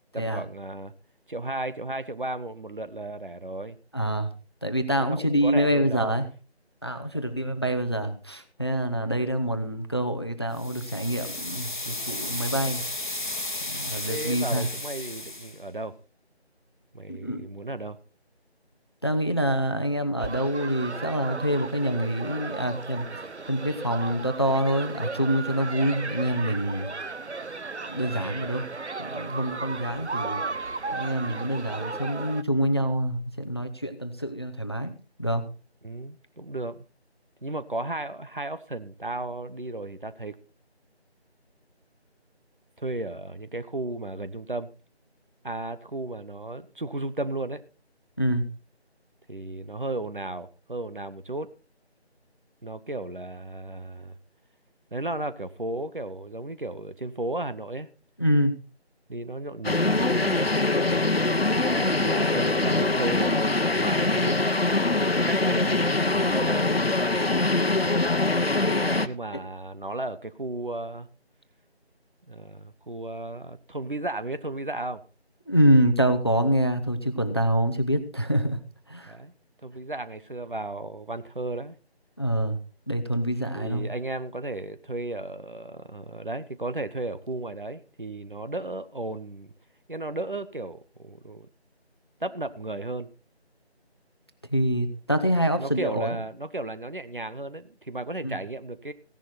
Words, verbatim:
Thế tầm à? khoảng uh, triệu hai, triệu hai, triệu ba một, một lượt là rẻ rồi. À, tại vì tao cũng chưa đi máy bay bây giờ ấy, tao cũng chưa được đi máy bay bây giờ, thế là đây là một cơ hội tao được trải nghiệm dịch vụ máy bay. Thế vào mày định ở đâu? Mày ừ. muốn ở đâu? Tao nghĩ là anh em ở đâu thì chắc là thuê một cái nhà nghỉ, à thêm một cái phòng to to thôi, ở chung cho nó vui, anh em mình đơn giản thôi, không con gái thì anh em mình đơn giản sống chung với nhau, sẽ nói chuyện tâm sự cho thoải mái, được không? Ừ, cũng được, nhưng mà có hai hai option. Tao đi rồi thì tao thấy thuê ở những cái khu mà gần trung tâm, à khu mà nó khu khu trung tâm luôn đấy. Ừ. Thì nó hơi ồn ào, hơi ồn ào một chút. Nó kiểu là đấy là, là kiểu phố, kiểu giống như kiểu ở trên phố ở Hà Nội ấy. Ừ. Thì nó nhộn nhịp. Nhưng mà nó là ở cái khu uh, khu uh, thôn Vĩ Dạ, biết thôn Vĩ Dạ không? Ừ, tao có nghe thôi chứ còn tao cũng chưa biết. Đấy, thôn Vĩ Dạ ngày xưa vào Văn Thơ đấy. Ờ, đây thôn Vĩ Dạ thì anh em có thể thuê ở đấy, thì có thể thuê ở khu ngoài đấy thì nó đỡ ồn, nhưng nó đỡ kiểu tấp nập người hơn. Thì tao thấy hai option nó kiểu là nó kiểu là nó nhẹ nhàng hơn đấy, thì mày có thể ừ. trải nghiệm được cái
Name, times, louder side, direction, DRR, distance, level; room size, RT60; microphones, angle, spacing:
voice 1, 0.1-0.9 1.3-3.8 5.0-6.2 7.1-7.2 14.1-15.9 16.9-18.0 35.8-36.8 37.4-40.4 42.8-44.7 45.4-47.6 49.3-51.5 52.6-54.1 54.9-57.9 59.1-60.5 60.8-61.2 61.6-64.4 65.2-66.7 69.0-71.1 72.3-75.0 79.0-79.3 79.6-81.7 83.5-89.5 89.9-91.5 92.2-93.1 95.6-98.9, right 2 dB, 50° right, 13 dB, 1.1 m, -34 dB
voice 2, 3.9-4.3 4.6-6.3 6.8-12.8 13.7-14.7 17.2-17.4 19.0-23.1 23.5-26.9 27.9-28.7 29.0-30.4 30.9-34.9 35.2-35.4 48.2-48.5 58.2-58.5 75.5-78.6 78.9-79.1 82.2-82.6 82.9-83.9 94.5-96.1 98.2-98.4, right 1 dB, 25° left, 9 dB, 1.0 m, -26 dB
sound 1, 10.5-15.6, left 2 dB, 45° left, 1.3 m, -34 dB
sound 2, 20.2-32.4, right 3 dB, 90° right, 0.8 m, -35 dB
sound 3, 59.6-69.1, left 2 dB, 65° left, 1.3 m, -23 dB
16.5 x 11.0 x 4.2 m, 0.34 s
figure-of-eight pair, 170°, 33 cm